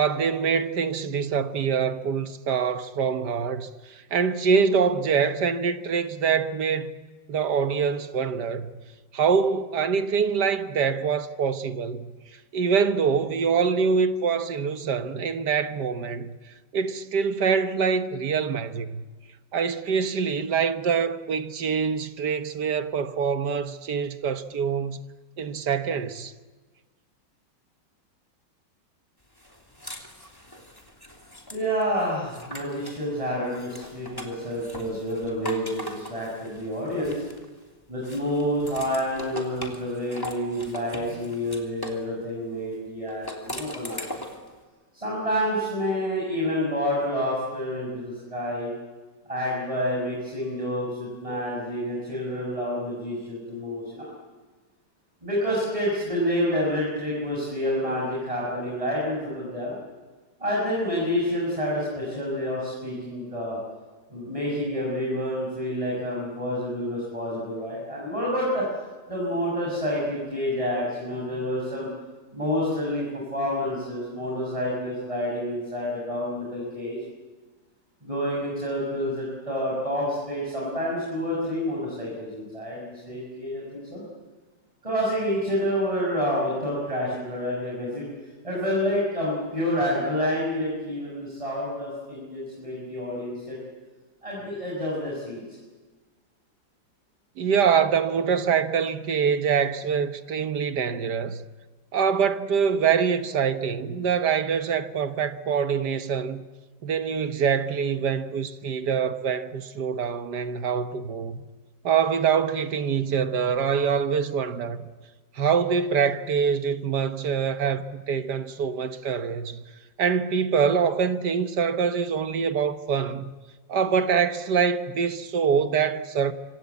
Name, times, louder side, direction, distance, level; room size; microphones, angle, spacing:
voice 1, 0.0-6.9 7.3-8.7 9.1-12.2 12.5-16.4 16.7-19.0 19.5-25.0 25.4-26.3 97.4-101.4 101.9-106.5 106.8-111.4 111.8-114.9 115.3-119.6 120.0-123.3 123.7-126.3, right 6 dB, 65° right, 1.7 m, -25 dB
sound 1, 29.4-33.0 33.5-37.6 38.0-42.1 43.1-44.5, left 1 dB, 10° left, 2.9 m, -40 dB
voice 2, 31.5-37.2 37.9-44.0 44.9-48.7 49.3-54.1 55.2-59.7 60.4-63.6 64.1-68.6 69.1-71.9 72.3-77.0 78.0-84.0 84.8-88.1 88.4-93.6 94.2-95.6, equal, 15° right, 6.5 m, -28 dB
26.0 x 25.5 x 8.3 m
omnidirectional pair, 1.9 m